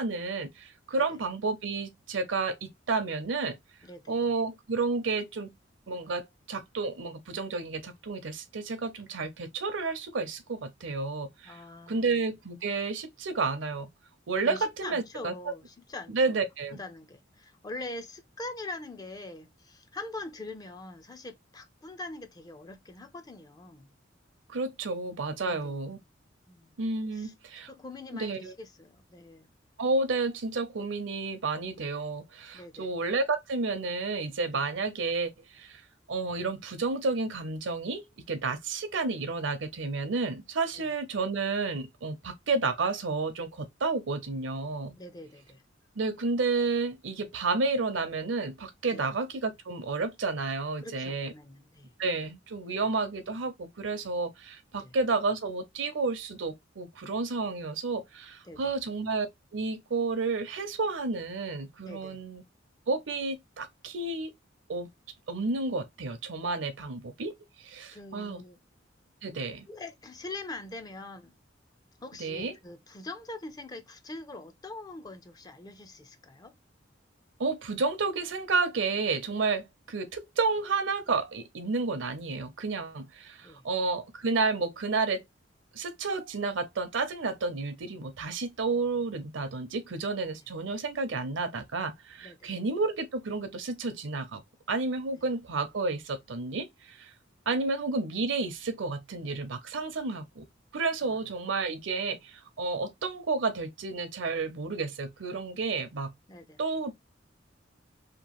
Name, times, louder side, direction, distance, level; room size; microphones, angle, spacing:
voice 1, 0.0-3.6 4.1-5.5 5.9-11.6 11.9-13.9 14.3-15.3 16.1-16.8 24.5-26.0 26.8-27.7 28.1-28.5 29.8-35.8 36.1-45.0 46.0-51.3 52.0-59.3 59.5-62.4 62.9-64.3 64.7-64.9 65.3-68.4 69.2-69.7 72.2-72.5 77.4-85.2 85.7-94.4 94.7-97.1 97.5-100.4 100.7-106.1 106.6-106.9, right 3 dB, 75° right, 0.6 m, -31 dB
voice 2, 3.8-4.3 11.4-12.2 14.4-16.4 16.7-23.9 25.4-25.8 26.5-26.8 27.1-27.3 27.7-29.5 32.5-33.0 40.7-40.9 45.0-45.6 48.9-49.2 50.8-52.0 54.7-55.0 58.4-58.7 61.8-62.2 67.9-68.6 69.7-71.4 72.0-76.5 83.4-83.7 92.2-92.5 95.2-95.3 97.5-97.6 101.0-101.2 106.3-106.6, left 2 dB, 20° left, 0.4 m, -43 dB
2.9 x 2.3 x 2.9 m
head